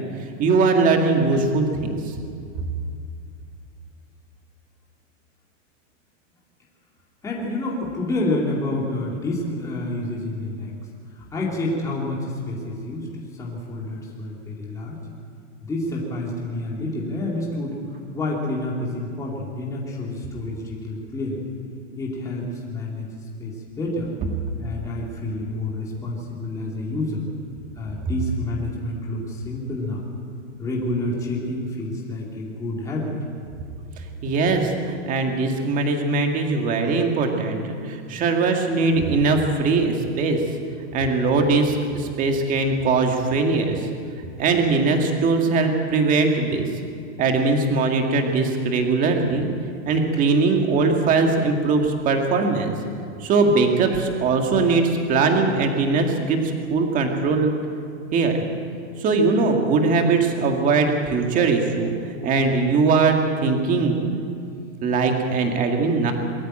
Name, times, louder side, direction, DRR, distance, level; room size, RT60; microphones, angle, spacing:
voice 1, 0.2-2.1 34.0-40.4 40.9-43.9 44.4-46.7 47.2-49.5 49.9-52.7 53.2-57.5 58.1-58.4 59.0-63.9 64.8-66.1, right 4 dB, 20° right, 3 dB, 1.9 m, -21 dB
voice 2, 7.2-10.7 11.1-15.0 15.6-21.4 22.0-24.1 24.6-27.2 27.8-30.1 30.6-33.1 36.8-37.0, left 2 dB, 10° left, -4 dB, 2.4 m, -29 dB
23.0 x 13.5 x 8.9 m, 2.3 s
supercardioid pair, 165°, 39 cm